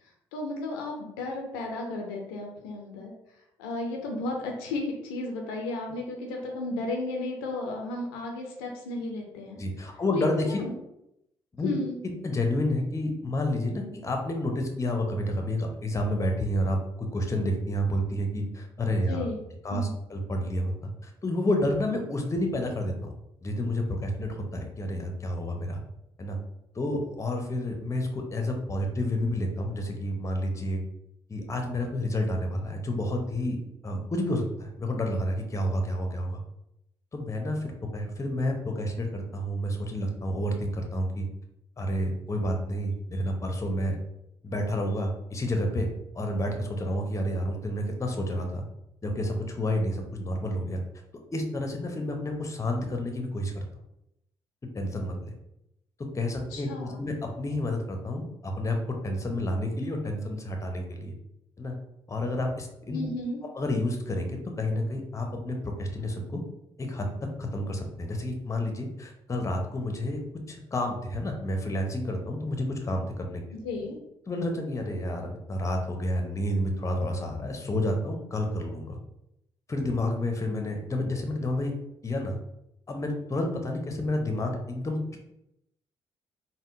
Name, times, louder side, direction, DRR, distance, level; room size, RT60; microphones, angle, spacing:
voice 1, 0.0-9.6 10.1-10.7 11.6-12.0 19.1-19.4 19.7-19.9 56.3-57.0 62.9-63.4 73.6-74.0, left 2 dB, 75° left, 1 dB, 0.4 m, -34 dB
voice 2, 9.6-10.6 11.5-11.7 12.2-19.2 19.6-20.7 21.0-23.1 23.4-25.8 26.2-26.4 26.7-30.8 31.3-33.6 33.8-36.4 37.1-41.2 41.8-44.0 44.4-45.9 46.1-48.6 49.0-50.8 51.3-53.7 54.7-55.3 56.1-61.1 61.6-61.7 62.1-63.0 63.5-66.4 66.8-67.1 67.4-70.2 70.5-73.4 74.3-79.0 79.7-81.7 82.0-82.4 82.9-85.2, left 1 dB, 25° left, 3 dB, 0.6 m, -30 dB
3.5 x 2.0 x 2.5 m, 0.82 s
figure-of-eight pair, 45°, 12 cm